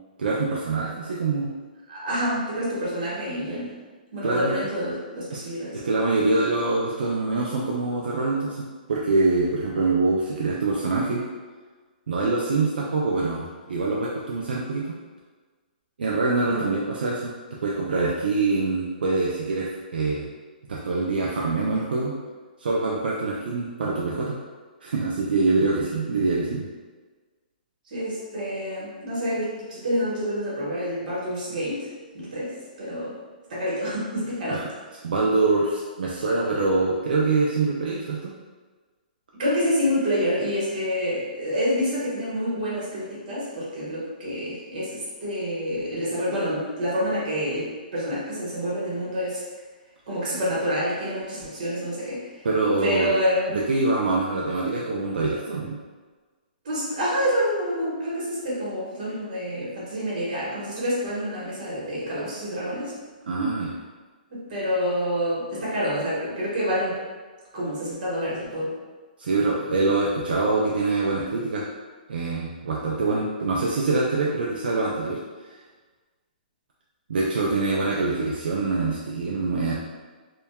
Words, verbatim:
Creas un personaje, así como Ajá, tú creas tu personaje y ya. Bueno, puede haber claro, en todas las es, es posibilidades. que la mayoría de, los, de estos M M O son como de rol entonces. Porque, por ejemplo, en el WoW, si creas tu personaje, no en los Sims tampoco, pero igual lo puedes customizar un poquito. Y en Ragnarok también pasa eso. Te puedes comprar skin, puedes, si quieres, eh, estar todo el día farmeando en el juego, solo para comprarte la skin para tu P J. Así que yo creo que sí, diría que sí. Sí, este, no sé, sí he tenido muchas ganas de probar el Baldur's Gate, el tres, pero está carito, está caro. Baldur's me suena, pero creo que es single player, ¿cierto? Creo que sí es single player y es que he visto que tiene muy buenas críticas porque lo que es este, el desarrollo, bueno, la forma en la que el personaje se desenvuelve en el mundo es como que supernatural y tiene muchas opciones, no sé qué. Pero, Pero, ¿de qué iba más o menos la temática? Es como un mundo abierto, ¿no? pues, ah, es un- creo que es este como son de fantasía medieval, como si estuvieras jugando en una mesa de, de calabozos y dragones. Ah, ya. Pero está caro, o sea, creo que vale como sesenta dólares y todo. Sí, pero eh, lo he escuchado que tiene buenas críticas, eh, bastante buenas. No sé si será el tres, pero quizás lo anterior. De hecho, tiene buena calificación en Steam, eh,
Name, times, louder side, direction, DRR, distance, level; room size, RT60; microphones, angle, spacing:
voice 1, 0.2-1.5 4.2-4.5 5.3-5.4 5.7-11.2 12.1-15.0 16.0-17.3 17.6-20.3 20.7-22.1 22.6-24.4 24.8-26.7 34.5-34.7 35.0-38.3 52.4-53.1 53.5-55.8 63.3-63.8 69.2-71.7 72.1-75.2 77.1-79.7, right 3 dB, 85° right, -4 dB, 0.4 m, -24 dB
voice 2, 1.9-3.7 4.1-5.8 16.5-16.7 27.9-31.9 32.1-33.1 33.5-34.6 39.4-47.6 47.9-49.4 50.1-52.2 52.8-53.6 56.6-62.9 64.3-66.9 67.5-68.7, equal, 55° right, -7 dB, 1.2 m, -27 dB
2.6 x 2.2 x 2.2 m, 1.4 s
hypercardioid pair, 150°, 5 cm